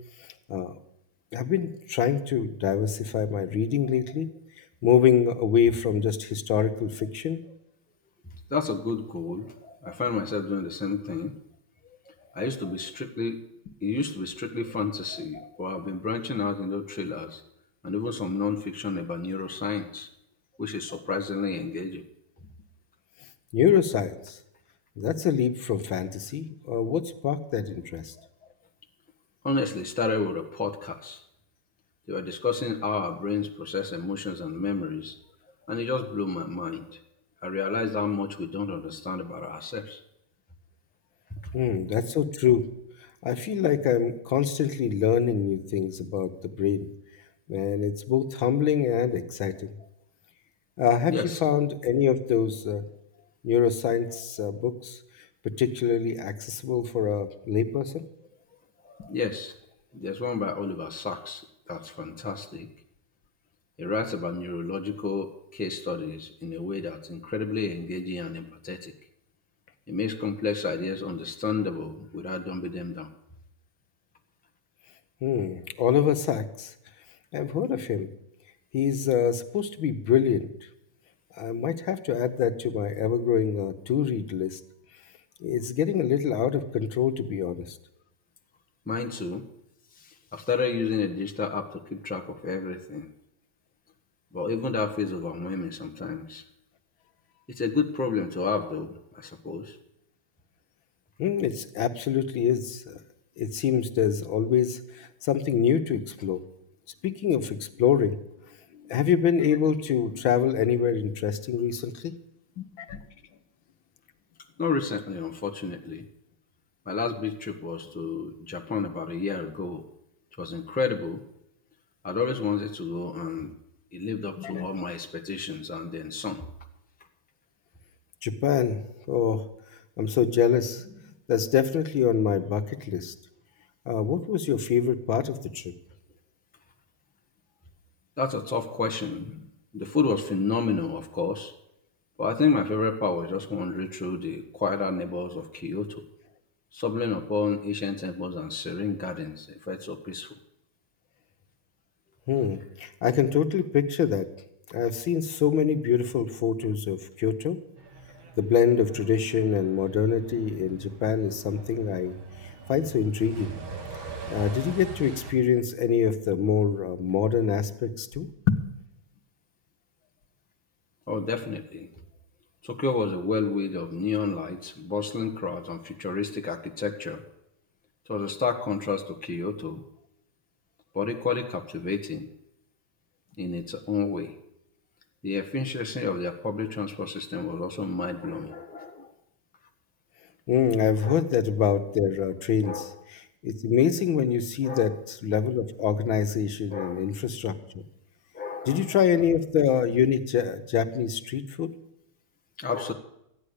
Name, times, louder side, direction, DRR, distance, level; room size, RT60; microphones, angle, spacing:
voice 1, 0.2-0.7 1.3-4.3 4.6-7.4 23.5-24.4 25.0-28.1 41.5-42.7 43.2-46.9 47.5-49.5 50.8-52.8 53.4-55.0 55.6-58.0 59.0-59.1 75.2-76.7 77.3-78.1 78.7-80.5 81.4-84.6 85.4-87.8 101.2-103.0 103.4-106.4 107.0-108.2 108.8-112.1 112.6-113.0 124.4-124.7 128.2-128.8 129.1-129.4 130.0-131.0 131.3-133.1 133.9-135.7 139.4-139.5 152.3-154.3 154.7-157.6 158.4-163.5 164.3-168.7 190.5-197.8 198.7-201.7, left 8 dB, 80° left, 9 dB, 1.8 m, -25 dB
voice 2, 8.5-11.4 12.0-13.4 13.8-17.4 17.8-20.1 20.6-22.0 28.2-28.3 29.4-31.2 32.1-35.2 35.6-37.0 37.4-40.0 41.4-41.6 51.1-51.4 54.1-54.5 58.8-59.5 59.9-62.7 63.8-68.9 69.9-73.1 88.9-89.5 90.0-93.1 94.3-96.4 97.5-99.8 114.6-116.0 116.8-119.8 120.4-121.2 122.0-123.5 123.9-126.4 138.2-139.3 139.7-141.5 142.2-145.9 146.7-150.4 171.1-171.9 172.6-177.2 178.1-179.8 180.9-182.3 183.4-184.3 185.2-189.1 191.0-191.2 192.6-193.0 194.6-194.9 196.7-197.1 198.3-199.0 202.6-202.9, left 4 dB, 5° left, 4 dB, 1.0 m, -30 dB
Truck, 157.8-165.3, right 4 dB, 90° right, 3.4 m, -41 dB
14.5 x 10.0 x 6.6 m, 0.80 s
omnidirectional pair, 2.2 m